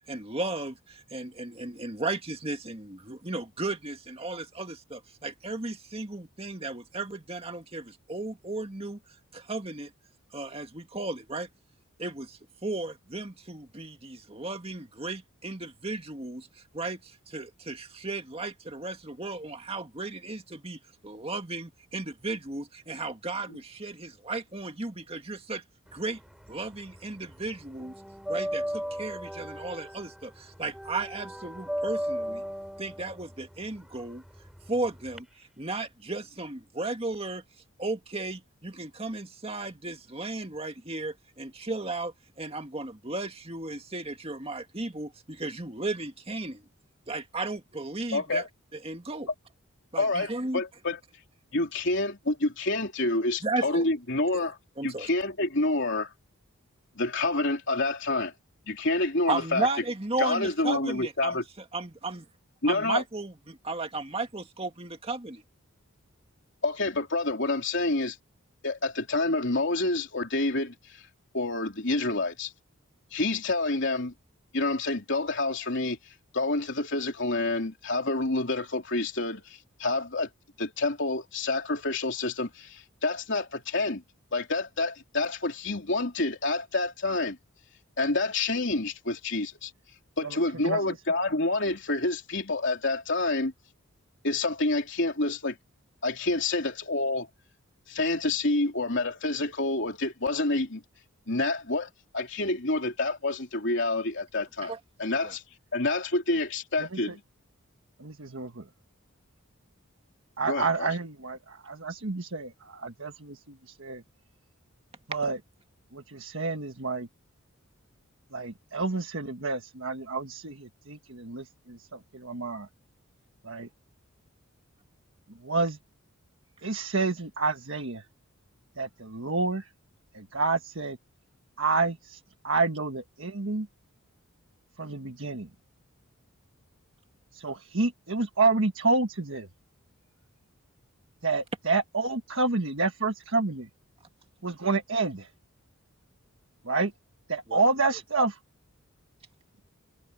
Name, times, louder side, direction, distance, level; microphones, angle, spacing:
voice 1, 0.1-9.0 9.3-9.9 10.3-11.5 12.0-25.6 25.9-26.2 26.5-27.9 28.3-32.4 32.8-34.2 34.7-37.4 37.8-46.6 47.1-48.4 48.8-49.3 49.9-50.6 53.4-53.8 54.3-54.4 54.8-55.1 59.3-61.4 61.7-62.3 62.7-65.4 104.6-104.8 147.5-147.6, right 2 dB, 25° right, 2.0 m, -35 dB
sound 1, 25.9-27.0 27.3-35.2, equal, 5° right, 6.8 m, -36 dB
voice 2, 48.1-48.5 50.0-51.0 51.5-54.6 54.8-56.1 57.0-58.3 58.7-59.7 60.2-61.4 62.6-63.0 66.6-68.2 68.6-71.0 71.3-72.5 73.1-74.1 74.5-76.0 76.3-80.3 80.6-84.0 84.3-87.4 88.0-89.7 90.2-93.5 94.2-95.6 96.0-97.3 97.9-100.8 101.3-104.7 105.0-105.4 105.7-107.2 110.4-110.9, left 2 dB, 55° left, 3.5 m, -28 dB
voice 3, 108.0-108.6 110.4-113.4 113.7-114.0 115.1-115.4 115.9-117.1 118.3-122.7 123.4-123.7 125.4-125.8 126.6-128.0 128.8-129.7 130.1-131.0 131.6-133.7 134.8-135.5 137.3-139.5 141.2-143.7 144.4-145.3 146.6-146.9 147.3-148.4, right 3 dB, 65° right, 1.5 m, -28 dB
head